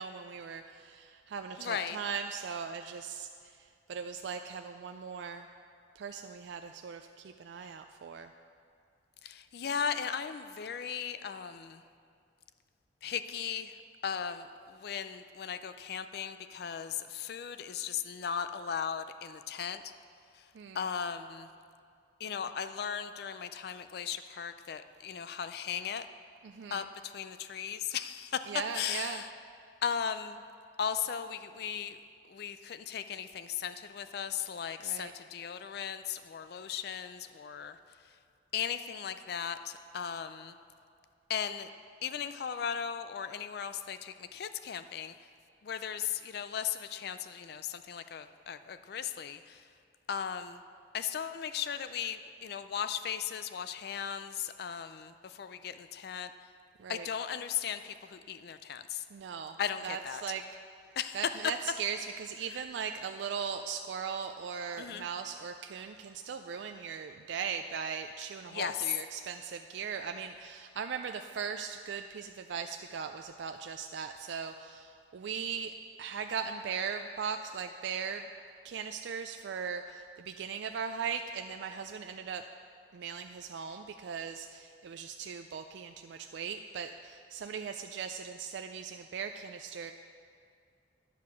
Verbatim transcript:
when we were having a tough right. time. So I just, but it was like having one more person we had to sort of keep an eye out for. Yeah, and I'm very um, picky uh, when when I go camping because food is just not allowed in the tent. Hmm. Um, you know, I learned during my time at Glacier Park that, you know, how to hang it mm-hmm. up between the trees. yeah, yeah. Um, also, we we we couldn't take anything scented with us, like right. scented deodorants or lotions or anything like that. Um, and even in Colorado or anywhere else they take my kids camping, where there's, you know, less of a chance of, you know, something like a, a, a grizzly, um, I still make sure that we, you know, wash faces, wash hands um, before we get in the tent. Right. I don't understand people who eat in their tents. No. I don't get that. That's like, that, that scares me because even like a little squirrel or mm-hmm. mouse or coon can still ruin your day by chewing a hole yes. through your expensive gear. I mean, I remember the first good piece of advice we got was about just that. So we had gotten bear box, like bear canisters for the beginning of our hike, and then my husband ended up mailing his home because it was just too bulky and too much weight. But somebody had suggested instead of using a bear canister,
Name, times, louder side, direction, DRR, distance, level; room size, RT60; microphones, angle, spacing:
voice 1, 0.0-5.5 6.0-8.3 20.5-20.9 26.4-26.9 28.5-29.2 34.8-35.1 56.8-57.1 59.1-59.6 59.8-60.6 61.1-75.7 76.0-78.3 78.6-82.4 82.9-89.9, right 6 dB, 75° right, 7 dB, 0.3 m, -39 dB
voice 2, 1.6-2.0 9.2-11.8 13.0-13.7 14.0-19.8 20.7-21.5 22.2-26.1 26.7-28.4 28.7-29.3 29.8-30.4 30.8-32.0 32.3-37.8 38.5-40.5 41.3-41.7 42.0-45.1 45.6-49.6 50.1-50.6 50.9-56.3 56.9-59.0 59.6-60.2 61.0-61.2 64.8-65.1 68.5-68.8, left 8 dB, 60° left, 11 dB, 0.4 m, -37 dB
10.5 x 5.0 x 6.9 m, 2.3 s
head